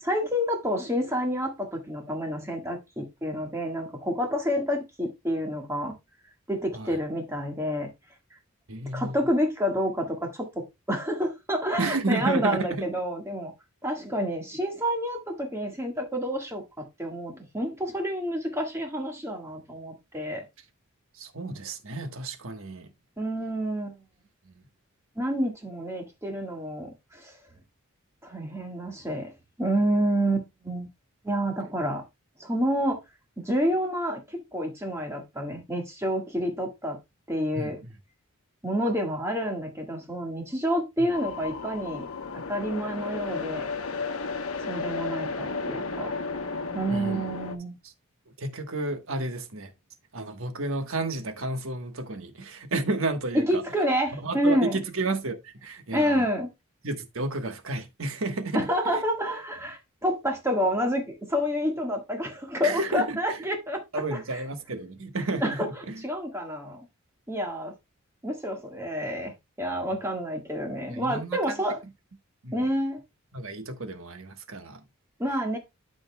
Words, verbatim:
最近だと震災にあった時のための洗濯機っていうので、なんか小型洗濯機っていうのが出てきてはい。るみたいで、え買っとくべえ。きかどうかとかちょっと悩んだんだけど、でも確かに震災にあった時に洗濯どうしようかって思うと、ほんとそれも難しい話だなと思って。そうですね、確かに。うーん。うん。何日もね、着てるのも大変だし。うーん、うん。いや、だから、その重要な結構いちまいだったね、日常を切り取ったってうんういうん。ものではあるんだけど、その日常っていうのがいかに当たり前のようで、そうでもないかっていうか。うーうん。ん。結局、あれですね。あの、僕の感じた感想のとこに、なんというか、行き着くね。うあと行きん。着きますよね。いうや、ん。技術って奥が深い。取った人が同じそういう意図だったかどうかわかんないけど。多分ちゃいますけどね。違うんかな。いや、むしろそれ、いや、わかんないけどね。まあ、いろんなでも、そ感じうん。うね。のがいいとこでもありますから。まあね。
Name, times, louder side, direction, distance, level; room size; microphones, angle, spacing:
voice 1, 0.0-6.0 6.5-7.9 8.9-13.5 13.8-20.4 23.2-24.0 25.2-27.4 28.2-29.3 29.6-30.9 31.2-32.0 32.4-33.0 33.4-37.0 37.3-37.8 38.6-42.0 42.3-43.7 44.6-46.1 46.7-47.7 53.5-54.8 55.9-56.5 58.5-64.4 65.4-65.7 66.0-66.8 67.3-67.7 68.2-69.3 69.6-71.8 72.5-73.0 75.2-75.6, equal, 15° right, 1.6 m, -29 dB
voice 2, 8.7-9.2 11.8-12.9 21.1-22.9 24.4-24.5 37.5-37.9 41.0-41.1 46.9-47.3 47.8-47.9 48.3-49.7 50.1-53.6 54.1-56.3 56.8-59.0 62.6-63.4 63.9-66.1 70.9-71.6 72.4-72.6 73.3-74.8, right 2 dB, 70° right, 1.2 m, -32 dB
sound 1, 41.1-47.6, left 4 dB, 80° left, 1.0 m, -33 dB
12.5 x 5.2 x 2.2 m
head